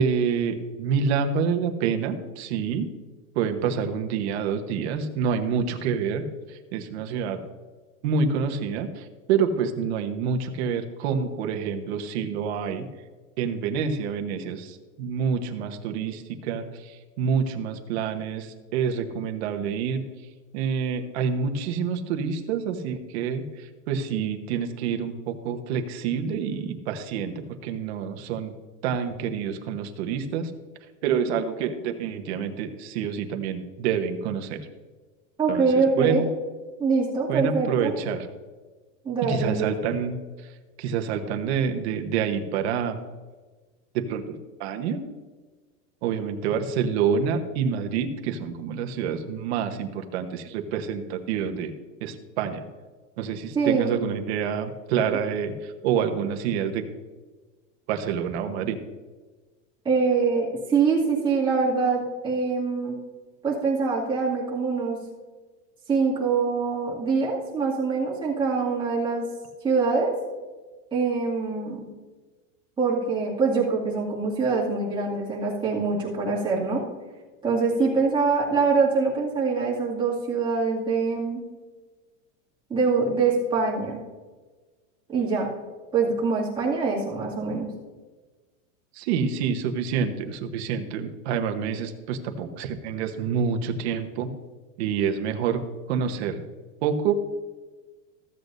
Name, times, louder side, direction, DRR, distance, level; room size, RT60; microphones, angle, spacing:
voice 1, 0.0-2.9 3.3-6.2 6.5-7.4 8.0-12.9 13.4-20.0 20.5-28.5 28.8-30.5 31.0-34.7 35.5-36.3 37.3-38.3 39.2-43.0 43.9-45.0 46.0-51.7 52.0-52.6 53.2-56.8 57.9-58.8 88.9-94.3 94.8-95.6 95.9-96.5 96.8-97.2, right 6 dB, 55° right, 5 dB, 1.2 m, -27 dB
voice 2, 35.4-36.3 36.8-37.9 39.0-39.7 53.5-53.9 59.8-63.0 63.4-65.0 65.9-69.3 69.6-70.1 70.9-71.9 72.8-76.8 77.4-81.4 82.7-84.0 85.1-85.5 85.9-87.7, right 4 dB, 10° right, -6 dB, 2.2 m, -24 dB
15.0 x 8.2 x 2.6 m, 1.3 s
supercardioid pair, 170°, 39 cm